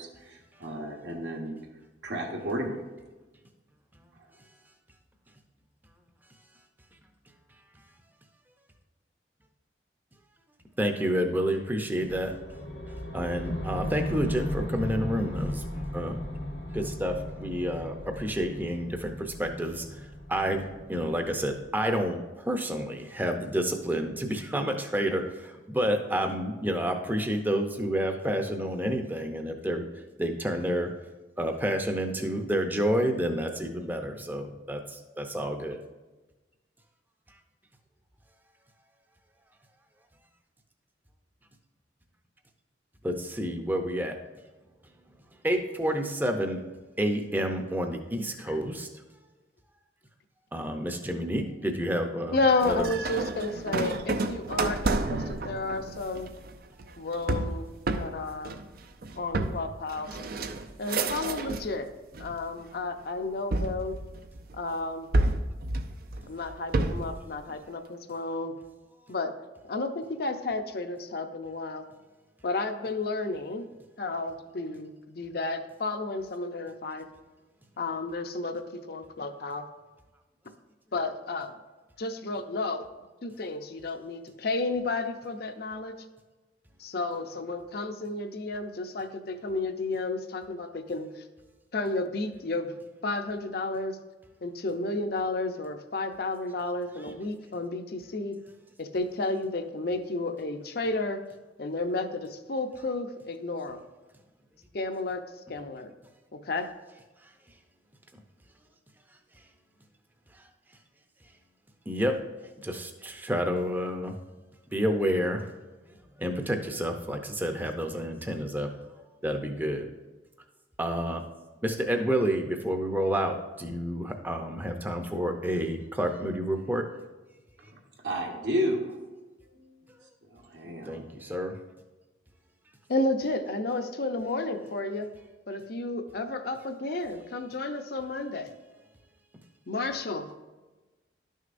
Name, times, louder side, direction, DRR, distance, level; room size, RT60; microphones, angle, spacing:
voice 1, 0.0-1.6 2.0-2.8 128.0-129.0 129.5-129.7 130.3-131.0, equal, 85° right, 1 dB, 1.4 m, -32 dB
voice 2, 10.8-12.3 13.1-15.6 15.9-16.3 16.7-29.9 30.2-30.9 31.4-35.8 43.0-44.2 45.4-46.6 47.0-48.9 50.5-52.4 52.7-52.9 110.3-110.4 111.9-112.2 112.6-114.2 114.7-115.5 115.9-118.7 119.2-119.9 120.8-121.3 121.6-126.9 130.8-131.5, equal, 10° right, 4 dB, 0.6 m, -29 dB
sound 1, 12.0-22.1, left 1 dB, 90° left, 1.3 m, -36 dB
voice 3, 52.3-56.3 57.0-57.7 58.0-58.6 59.2-60.1 60.8-61.9 62.2-64.0 64.6-65.1 66.3-68.6 69.1-69.3 69.6-71.8 72.4-73.7 74.0-77.0 77.8-79.7 80.9-81.5 82.0-82.9 83.2-86.0 86.8-91.2 91.7-92.7 93.0-94.0 94.4-98.4 98.8-101.2 101.6-103.8 104.7-105.2 105.5-105.9 106.3-106.7 132.9-135.1 135.5-138.5 139.7-140.3, left 2 dB, 60° left, 7 dB, 0.6 m, -32 dB
sound 2, 52.6-61.8 62.1-62.8 63.5-64.6 65.1-67.2, right 2 dB, 55° right, 0.5 m, -30 dB
11.5 x 6.4 x 2.6 m, 1.2 s
head